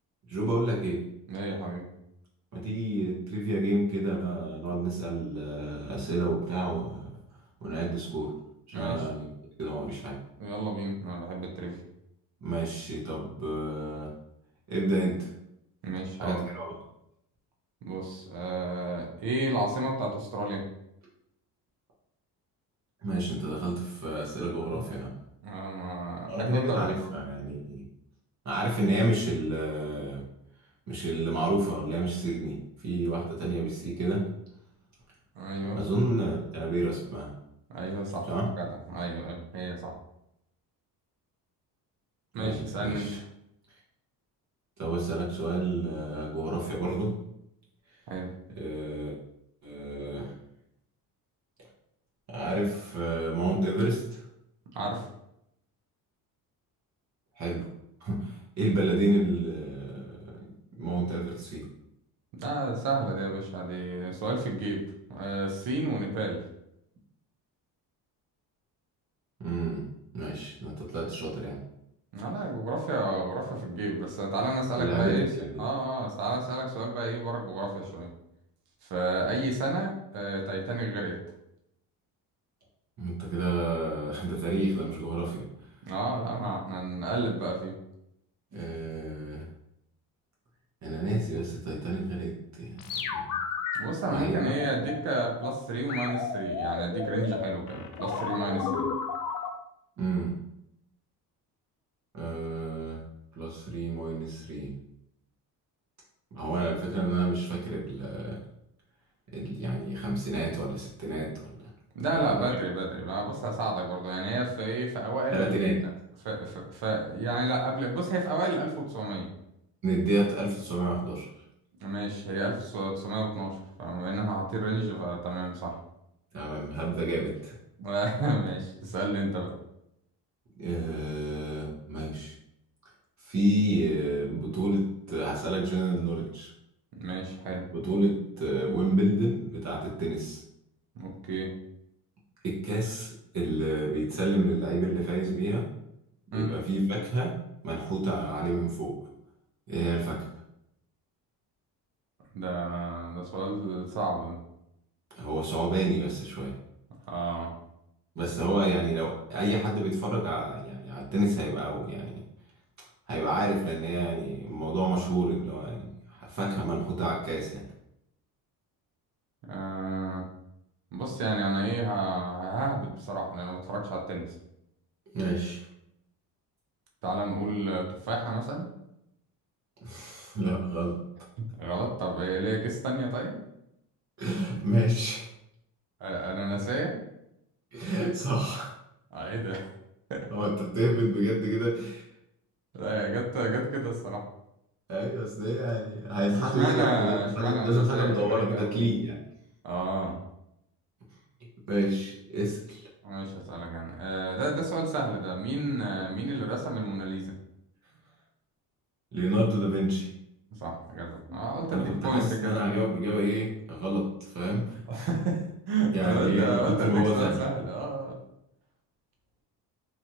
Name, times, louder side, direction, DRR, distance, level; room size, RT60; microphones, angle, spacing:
voice 1, 0.3-1.0 2.5-7.1 7.6-8.3 8.7-9.3 9.6-10.2 12.4-14.1 14.7-15.3 16.2-16.8 23.0-25.1 26.3-27.8 28.4-30.2 30.9-32.6 32.8-34.3 35.8-37.3 38.3-38.5 42.4-43.2 44.8-47.2 48.6-49.2 49.6-50.3 52.3-54.2 57.4-57.7 58.0-60.2 60.8-61.6 69.4-69.8 70.1-71.6 74.8-75.5 83.0-85.4 88.5-89.5 90.8-92.9 93.1-93.4 94.1-94.4 94.7-94.9 100.0-100.3 102.1-103.0 103.4-104.7 106.3-108.4 109.3-111.6 112.1-112.5 115.3-115.8 119.8-121.3 126.3-127.5 130.6-132.3 133.2-136.5 137.7-140.4 142.4-145.7 146.3-149.0 149.7-150.3 155.2-156.5 158.1-162.2 163.1-167.6 175.1-175.6 179.8-181.0 184.2-185.3 187.7-188.7 190.3-192.0 194.9-199.2 201.7-202.9 209.1-210.1 211.3-211.4 211.7-215.1 215.9-217.4, right 1 dB, 45° right, -4 dB, 1.0 m, -29 dB
voice 2, 1.3-1.8 8.7-9.1 10.4-11.8 15.8-16.5 17.9-20.6 25.4-27.1 35.3-35.8 37.7-38.3 38.6-39.9 42.3-43.2 48.1-48.3 54.7-55.1 62.3-64.8 65.1-66.4 72.1-75.3 75.6-78.1 78.8-81.2 85.9-87.7 93.7-98.9 111.9-115.6 116.2-119.3 121.8-125.8 127.8-129.5 136.9-137.6 141.0-141.5 146.3-146.5 152.3-154.4 157.1-157.5 169.5-170.2 170.9-174.2 177.0-178.7 181.4-183.4 186.0-187.0 189.1-189.7 190.1-190.2 192.7-194.2 196.2-198.9 199.6-200.2 203.0-207.3 210.5-212.6 214.9-218.2, right 2 dB, 70° right, 0 dB, 0.9 m, -31 dB
sound 1, 92.8-93.8 94.4-95.5 95.9-99.5, left 6 dB, 55° left, 0.5 m, -32 dB
3.0 x 2.5 x 2.9 m, 0.78 s
cardioid pair, 95°, 40 cm